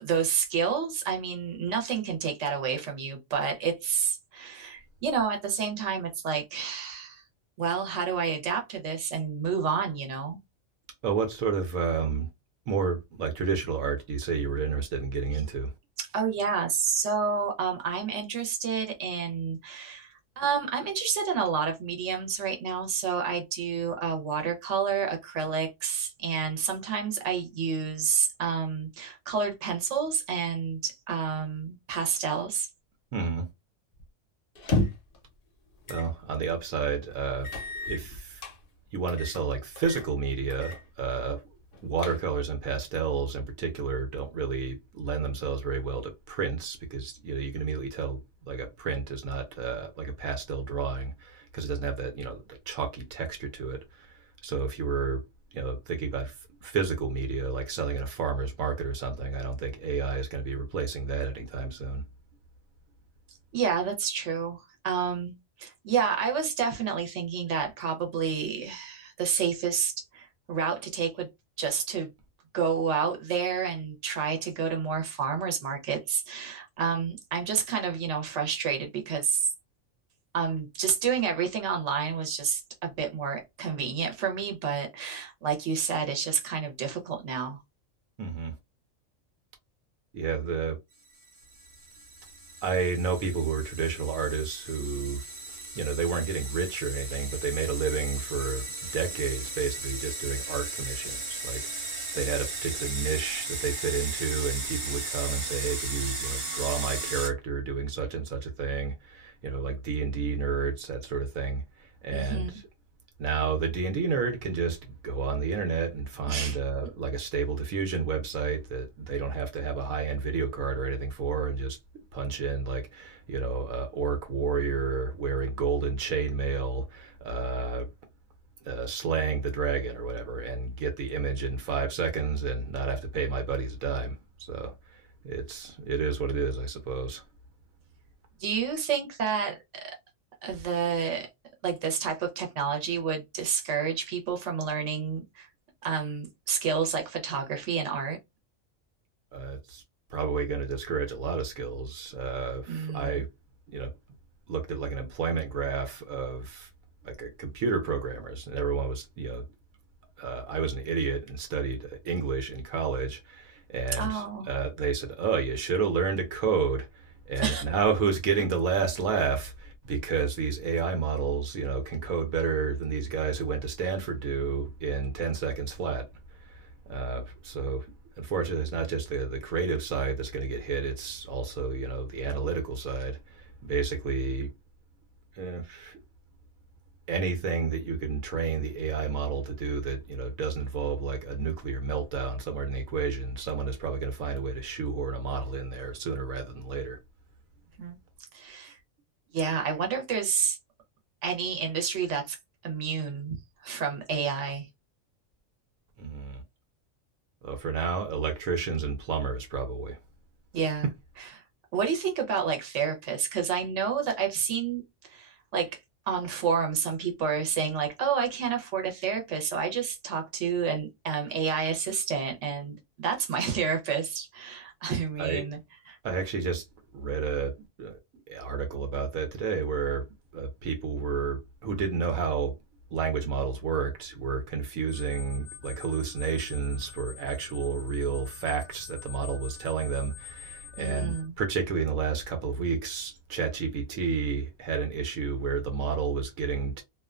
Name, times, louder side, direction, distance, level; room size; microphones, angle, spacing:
voice 1, 0.0-7.2 7.6-10.4 16.0-32.7 63.5-71.3 71.6-72.1 72.5-79.5 80.3-87.6 112.1-112.5 116.3-116.6 138.4-139.8 140.4-141.3 141.6-145.5 145.8-148.2 152.7-153.2 164.0-164.5 167.4-167.6 197.8-198.0 198.3-198.8 199.3-200.6 201.2-202.4 202.6-204.7 210.5-210.9 211.2-211.3 211.7-214.8 215.1-215.7 216.1-225.6 225.9-226.0 240.8-241.3, right 7 dB, 65° right, 1.0 m, -29 dB
voice 2, 11.0-12.3 12.7-15.7 33.1-33.5 35.9-37.5 37.9-38.4 38.9-41.4 41.8-48.2 48.5-55.2 55.5-56.3 56.6-62.0 88.2-88.5 90.1-90.8 92.6-95.2 95.7-98.6 98.9-112.6 113.2-114.8 115.0-127.9 128.6-137.2 149.3-149.8 150.1-153.3 153.7-153.9 154.5-156.7 157.0-159.4 160.2-176.1 176.4-177.9 178.2-184.5 185.3-186.0 187.1-197.0 206.0-206.4 207.4-210.0 225.2-225.5 226.0-226.6 226.9-228.0 228.3-230.1 230.3-232.5 232.9-246.8, right 5 dB, 90° right, 1.0 m, -30 dB
sound 1, 34.6-35.2 35.9-36.1 36.5-36.6 37.4-38.6 39.1-39.4 39.8-40.1 40.5-40.8 41.1-41.2 41.7-42.5, left 2 dB, 55° left, 0.7 m, -32 dB
sound 2, 91.2-107.3, right 3 dB, 40° right, 0.4 m, -36 dB
sound 3, 234.9-241.3, left 9 dB, 80° left, 1.0 m, -46 dB
2.5 x 2.2 x 2.3 m
omnidirectional pair, 1.4 m